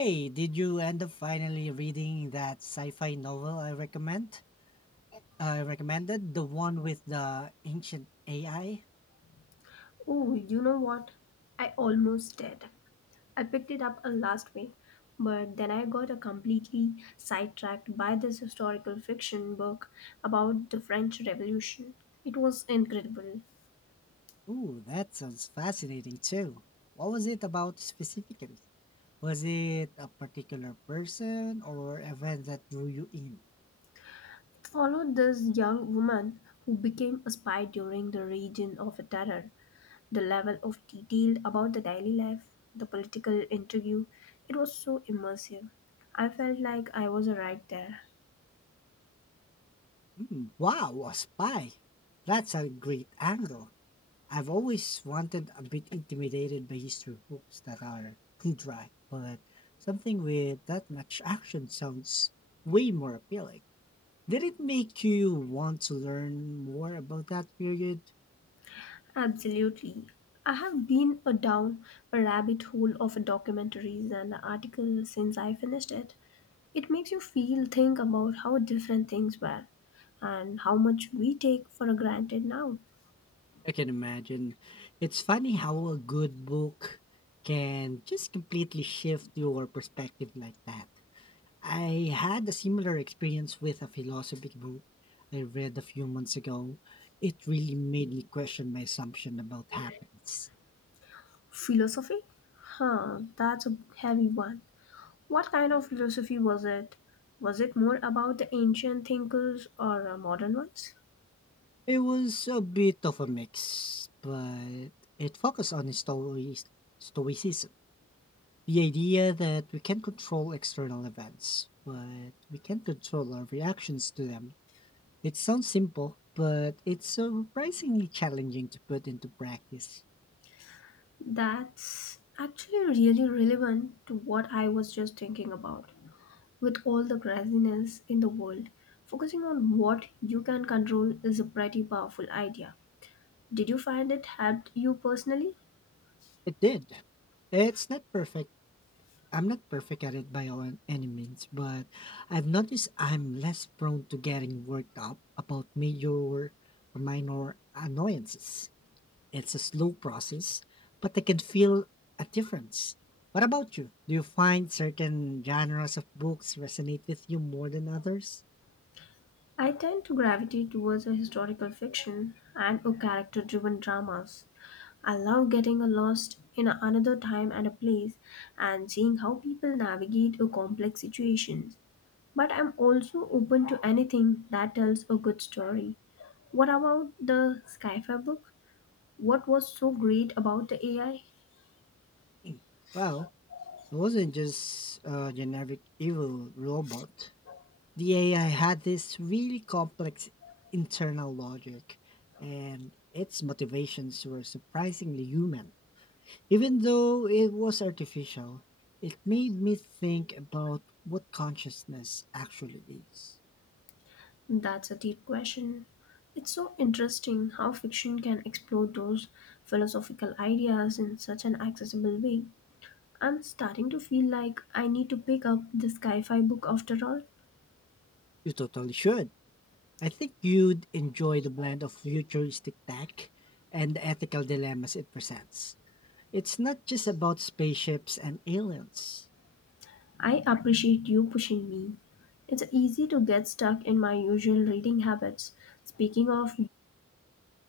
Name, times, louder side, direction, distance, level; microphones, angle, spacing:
voice 1, 0.0-4.4 5.4-8.8 24.5-26.6 27.0-28.1 28.4-28.6 29.2-33.4 50.2-51.7 52.3-53.7 54.3-57.4 57.7-58.1 58.4-59.4 59.9-62.3 62.6-63.6 64.3-68.0 83.6-87.0 87.4-90.8 91.6-94.8 95.3-99.9 100.3-100.5 111.9-114.9 115.2-116.6 117.0-117.7 118.7-124.5 125.2-130.0 146.5-147.0 147.5-148.5 149.3-155.2 155.5-156.5 156.9-158.7 159.3-160.6 161.0-161.8 162.2-162.9 163.3-168.4 192.4-192.6 192.9-193.3 193.9-197.3 198.0-200.3 200.7-201.8 202.4-205.7 206.3-208.6 209.0-210.8 211.0-213.3 228.4-229.3 230.0-233.3 233.7-235.7 236.3-239.2, left 2 dB, 25° left, 1.5 m, -32 dB
voice 2, 9.7-11.1 11.6-12.7 13.4-14.7 15.2-21.9 22.3-23.4 34.0-34.4 34.7-36.4 36.7-39.5 40.1-42.4 42.8-45.7 46.1-48.0 68.7-70.1 70.5-76.1 76.7-79.7 80.2-82.8 99.7-100.0 101.1-101.2 101.5-102.2 102.6-104.6 104.9-106.9 107.4-110.9 130.6-130.9 131.2-135.9 136.6-138.7 139.1-142.7 143.0-143.1 143.5-145.5 169.0-169.1 169.6-181.7 182.4-188.4 189.2-191.2 192.9-193.3 193.7-193.9 197.5-197.6 214.2-215.8 216.4-222.5 222.8-222.9 223.2-227.3 239.8-242.0 242.5-246.7, left 6 dB, 70° left, 0.4 m, -30 dB
head